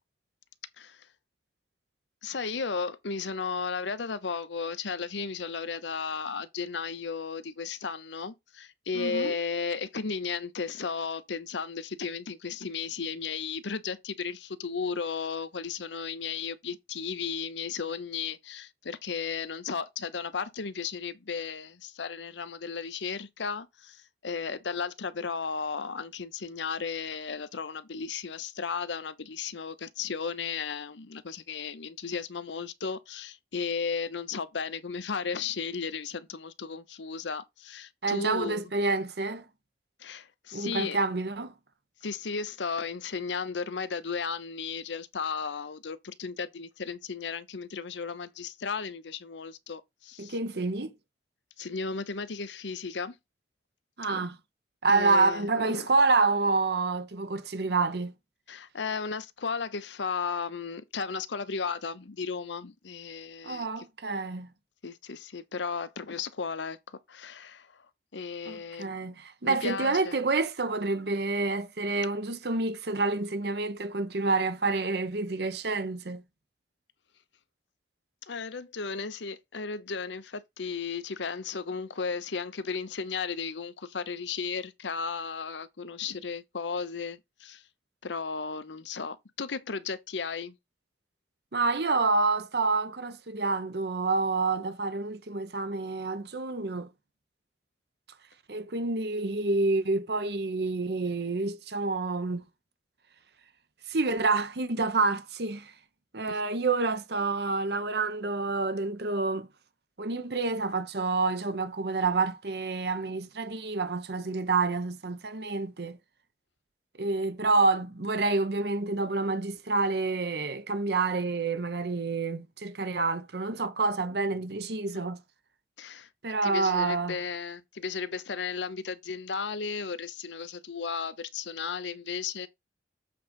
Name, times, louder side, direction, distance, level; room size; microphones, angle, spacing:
voice 1, 0.8-1.1 2.2-38.6 40.0-41.0 42.0-50.3 51.6-53.1 54.1-54.3 54.9-55.9 58.5-63.8 64.8-66.8 67.1-67.7 68.1-69.1 69.4-70.2 78.2-87.6 88.0-90.5 106.3-106.4 125.8-126.1 126.4-132.5, left 5 dB, 85° left, 0.8 m, -35 dB
voice 2, 8.9-9.3 38.0-39.4 40.5-41.5 50.2-50.9 54.0-54.4 54.8-58.1 63.4-64.5 68.5-76.2 91.5-96.9 98.5-102.4 103.9-105.7 106.1-109.5 110.0-116.0 117.0-125.2 126.2-127.2, right 3 dB, 65° right, 0.9 m, -28 dB
7.7 x 3.9 x 5.2 m
head